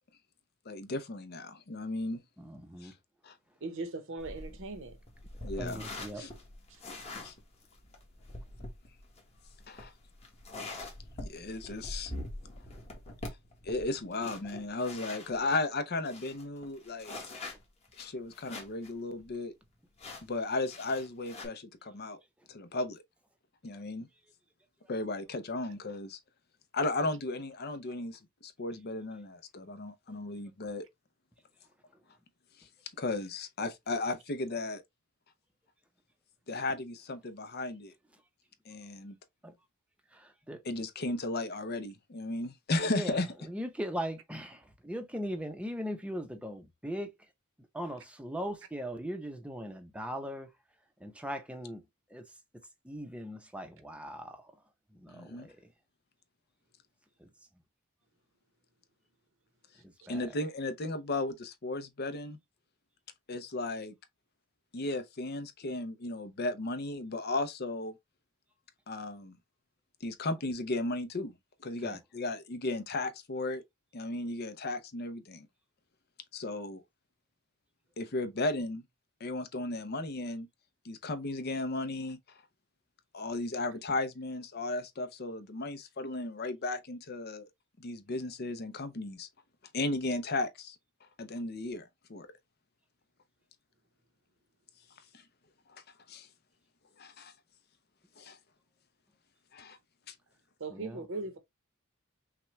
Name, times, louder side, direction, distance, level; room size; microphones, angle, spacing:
voice 1, 0.7-2.2 2.8-2.9 3.2-3.3 5.4-5.8 6.2-6.3 7.2-7.3 9.7-9.9 11.2-12.1 13.6-17.2 18.0-19.5 20.2-22.2 22.5-23.0 23.6-24.1 24.9-26.2 26.7-30.8 32.6-32.7 33.0-34.8 36.5-37.9 38.7-39.2 40.7-43.3 55.1-55.5 60.1-62.4 63.3-63.9 64.7-67.9 68.9-69.4 70.0-71.3 71.6-73.6 73.9-75.5 76.3-76.8 78.0-78.8 79.2-80.5 80.8-82.2 83.1-87.4 87.8-89.3 89.7-90.8 91.2-92.3 95.7-95.8 96.1-96.3 97.0-97.3 98.2-98.4 99.5-99.8 100.1-100.2, left 2 dB, 50° left, 0.6 m, -35 dB
voice 2, 2.4-2.9 5.6-6.2 27.8-28.0 30.1-30.2 31.9-32.0 39.4-39.5 40.1-40.6 42.8-47.2 47.7-50.5 51.0-51.8 52.1-54.6 54.9-55.7 57.2-57.3 59.8-60.4 71.8-72.0 100.7-101.1, equal, 5° right, 0.7 m, -40 dB
voice 3, 3.6-5.0 6.1-6.3 100.6-101.4, right 3 dB, 60° right, 0.9 m, -39 dB
sound 1, 4.2-15.4 15.8-15.9 16.1-18.9 19.2-19.3 20.0-21.5, left 2 dB, 30° left, 1.4 m, -44 dB
5.8 x 2.3 x 3.1 m
head